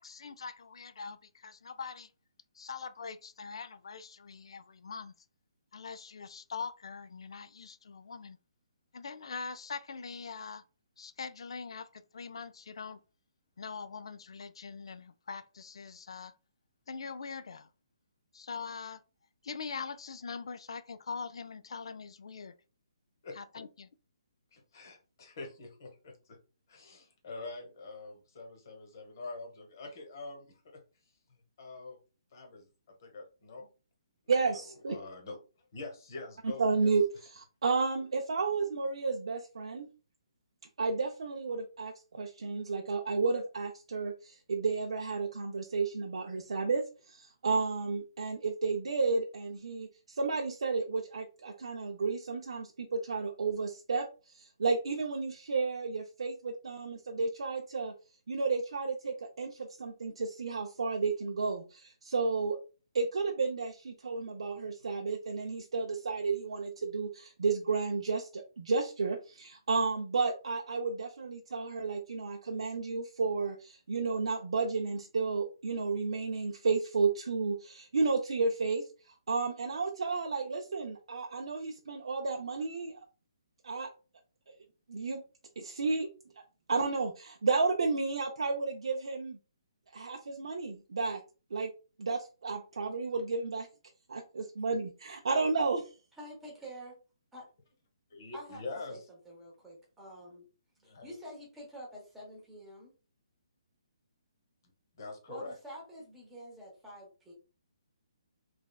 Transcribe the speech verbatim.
seems like a weirdo because nobody celebrates their anniversary every month unless you're a stalker and you're not used to a woman. And then, uh, secondly, uh, scheduling. After three months you don't know a woman's religion and her practices, uh, then you're a weirdo. So, uh, give me Alex's number so I can call him and tell him he's weird. Uh, thank you. All right, um, seven seven seven. All right, I'm joking. Okay, um, uh, Fabris, I think I no. Yes. Uh, no. Yes, yes. I'm go. on mute. Um, if I was Maria's best friend, I definitely would have asked questions. Like I, I would have asked her if they ever had a conversation about her Sabbath. Um, and if they did, and he, somebody said it, which I, I kind of agree. Sometimes people try to overstep. Like even when you share your faith with them and stuff, they try to, you know, they try to take an inch of something to see how far they can go. So it could have been that she told him about her Sabbath, and then he still decided he wanted to do this grand gesture. gesture. Um, but I, I would definitely tell her, like, you know, I commend you for, you know, not budging and still, you know, remaining faithful to, you know, to your faith. Um, and I would tell her, like, listen, I, I know he spent all that money. I, you see, I don't know. That would have been me. I probably would have given him half his money back. Like, that's, I probably would have given back half his money. I don't know. Hi, Pick Hair. I, I have yes. to say something real quick. Um, you said he picked her up at seven p.m. That's correct. Well, the Sabbath begins at five p.m.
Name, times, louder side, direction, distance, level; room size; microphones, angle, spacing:
voice 1, 0.0-2.1 2.5-5.1 5.7-8.4 8.9-10.6 11.0-13.0 13.6-16.3 16.9-17.7 18.3-19.0 19.4-22.5 23.3-23.9, left 5 dB, 65° left, 0.3 m, -43 dB
voice 2, 24.5-26.4 26.7-30.8 31.6-32.0 32.3-32.7 33.0-33.7 34.5-34.6 34.9-35.4 35.7-36.9 98.1-99.0 100.8-101.2 104.9-105.6, left 3 dB, 40° left, 0.9 m, -45 dB
voice 3, 34.3-35.0 36.6-39.9 40.8-57.9 58.3-62.6 62.9-83.0 83.6-83.9 84.9-85.2 85.6-86.1 86.7-89.4 89.9-91.2 91.5-91.7 92.0-93.7 94.1-95.9, right 4 dB, 70° right, 0.5 m, -32 dB
voice 4, 96.2-97.0 97.3-97.5 98.3-98.6 98.9-99.0 99.2-100.5 100.8-102.9 105.3-107.3, equal, 5° right, 0.7 m, -48 dB
3.3 x 2.2 x 2.2 m
hypercardioid pair, 170°, 3 cm